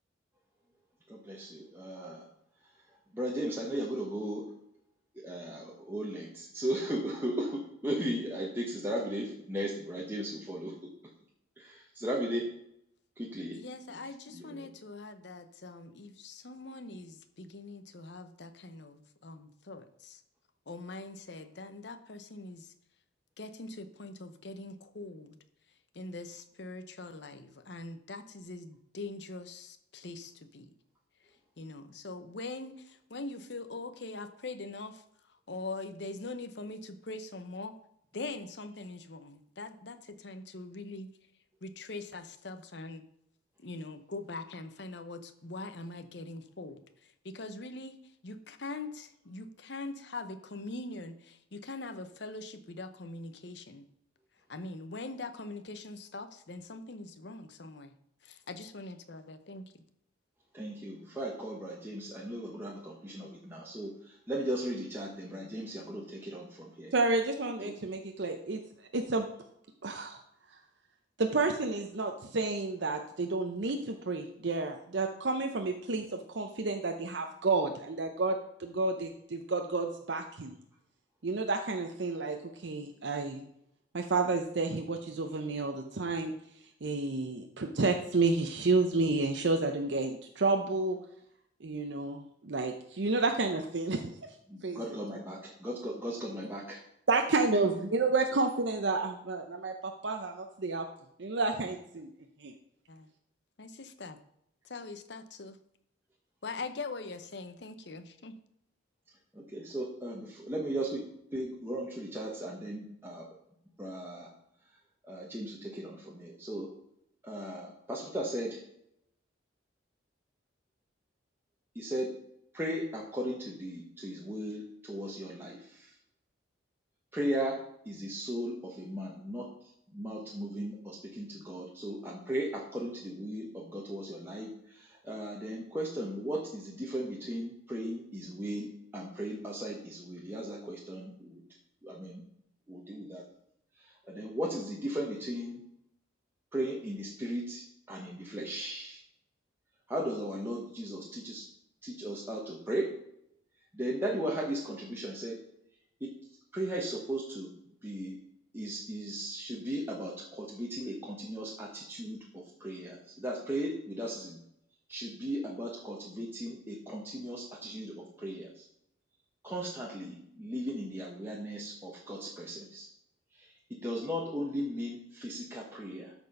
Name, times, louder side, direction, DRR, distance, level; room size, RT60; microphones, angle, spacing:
voice 1, 1.1-2.2 3.1-4.5 5.1-10.9 11.6-12.5 13.2-13.6 14.3-14.7 60.5-66.9 67.6-67.7 94.5-96.8 97.5-97.7 109.3-113.3 113.8-114.3 115.1-116.7 117.2-118.6 121.7-122.2 122.5-125.9 127.1-129.5 129.9-141.4 141.8-142.2 142.7-143.3 143.8-145.6 146.5-149.0 149.9-151.4 151.8-152.9 153.7-155.4 156.0-156.2 156.5-157.5 157.8-158.2 158.5-164.4 164.9-168.6 169.4-172.9 173.3-176.1, right 1 dB, 10° right, -3 dB, 1.1 m, -37 dB
voice 2, 13.5-20.2 20.7-22.7 23.4-25.4 25.9-30.7 31.6-35.0 35.5-37.8 38.1-41.1 41.6-43.0 43.6-46.8 47.2-48.0 48.2-53.8 54.5-57.9 58.2-59.6 102.9-103.1 103.6-104.2 104.6-105.6 106.4-108.4, left 3 dB, 60° left, 9 dB, 0.8 m, -42 dB
voice 3, 66.9-68.6 68.9-69.2 69.8-70.2 71.2-80.6 81.2-82.4 82.6-83.4 83.9-86.3 86.8-91.0 91.6-94.0 94.6-94.8 97.1-100.8 101.2-102.1 102.4-102.5, right 3 dB, 65° right, 4 dB, 0.7 m, -30 dB
13.0 x 4.5 x 5.3 m, 0.75 s
head